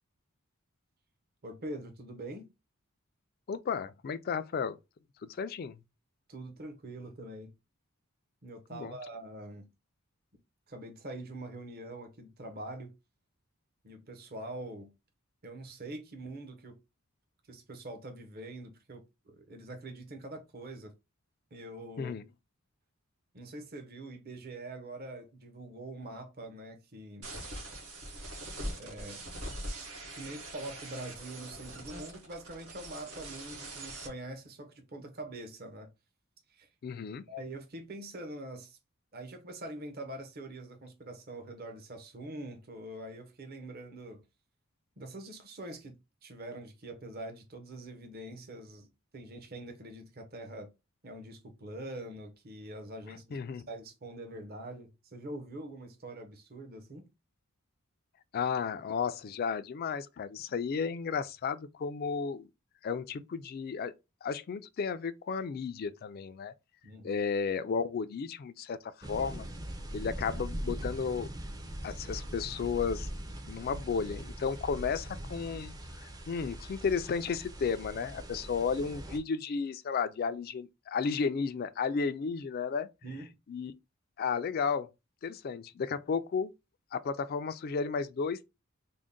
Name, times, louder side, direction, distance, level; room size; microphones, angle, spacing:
voice 1, 1.4-2.5 6.3-7.5 8.4-9.7 10.7-12.9 13.8-14.9 15.4-16.8 17.5-20.9 21.5-22.1 23.3-27.3 28.7-29.2 30.1-35.9 36.5-36.7 37.3-38.8 39.1-44.2 45.0-45.9 46.2-50.7 51.0-53.4 53.7-57.1 66.8-67.2 83.0-83.3, right 1 dB, 45° right, 0.8 m, -44 dB
voice 2, 3.5-4.8 5.2-5.8 8.7-9.0 22.0-22.2 36.8-37.3 53.3-53.7 58.3-62.5 62.8-63.9 64.2-66.5 67.0-69.5 69.9-71.3 71.8-73.1 73.5-82.9 83.5-83.7 84.2-84.9 85.2-86.5 86.9-88.5, left 5 dB, 45° left, 0.3 m, -33 dB
sound 1, 27.2-34.1, right 1 dB, 85° right, 1.7 m, -42 dB
sound 2, 69.0-79.2, right 1 dB, 20° right, 0.5 m, -41 dB
3.7 x 2.1 x 3.7 m
head